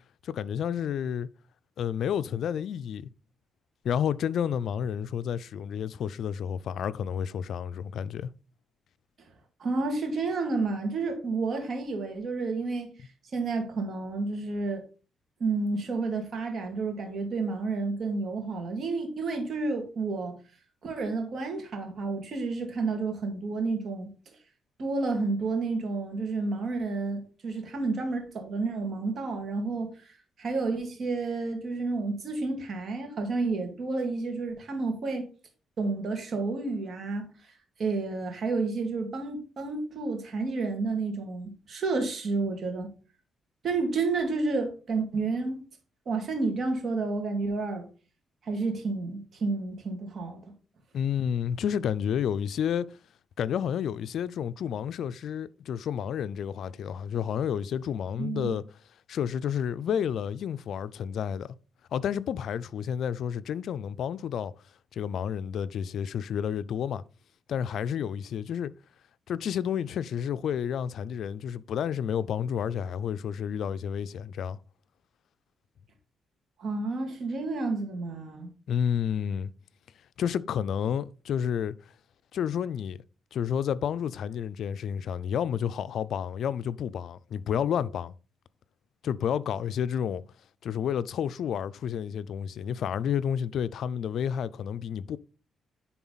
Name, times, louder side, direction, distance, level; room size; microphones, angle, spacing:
voice 1, 0.2-1.3 1.8-3.1 3.8-8.3 50.9-52.9 53.4-58.6 59.1-61.6 61.9-64.5 64.9-67.0 67.5-68.7 69.3-74.6 78.7-79.5 80.2-81.8 82.3-83.0 83.3-88.1 89.0-90.2 90.6-95.2, left 8 dB, 70° left, 0.4 m, -30 dB
voice 2, 9.6-12.9 13.3-14.8 15.4-20.3 20.8-24.1 24.8-35.3 35.8-37.3 37.8-42.9 43.6-45.6 46.1-47.9 48.4-50.4 58.2-58.6 76.6-78.5, right 3 dB, 55° right, 2.2 m, -30 dB
10.0 x 3.8 x 4.0 m
cardioid pair, 95°, 0 cm